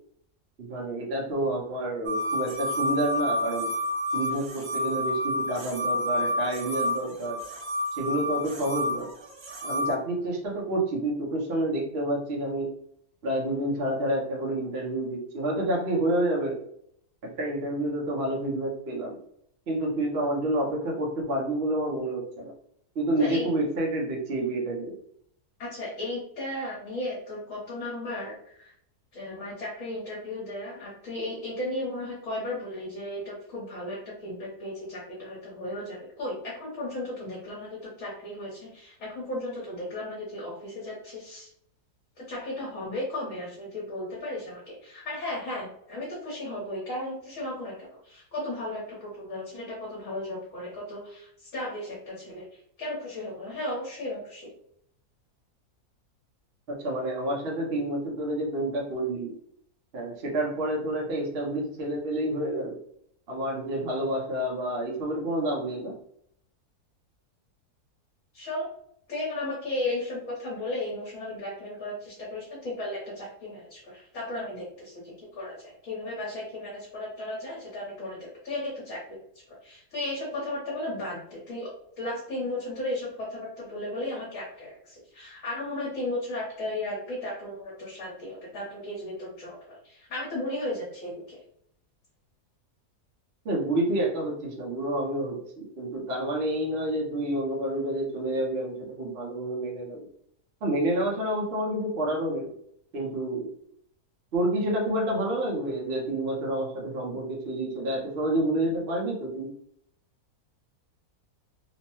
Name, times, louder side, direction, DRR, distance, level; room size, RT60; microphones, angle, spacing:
voice 1, 0.6-3.7 4.1-7.4 7.9-9.1 9.6-12.7 13.2-16.6 17.4-19.2 19.7-22.5 22.9-24.9 56.7-59.3 59.9-62.8 63.3-66.0 93.4-100.1 100.6-102.5 102.9-103.5 104.3-109.5, right 1 dB, 50° right, -1 dB, 0.8 m, -29 dB
sound 1, 2.1-10.0, left 1 dB, 80° right, 1.2 m, -29 dB
voice 2, 25.6-28.7 29.1-41.5 42.2-54.5 68.3-68.7 69.1-79.2 79.5-91.4, left 1 dB, 60° left, -6 dB, 1.2 m, -35 dB
3.0 x 2.1 x 2.9 m, 0.70 s
omnidirectional pair, 1.7 m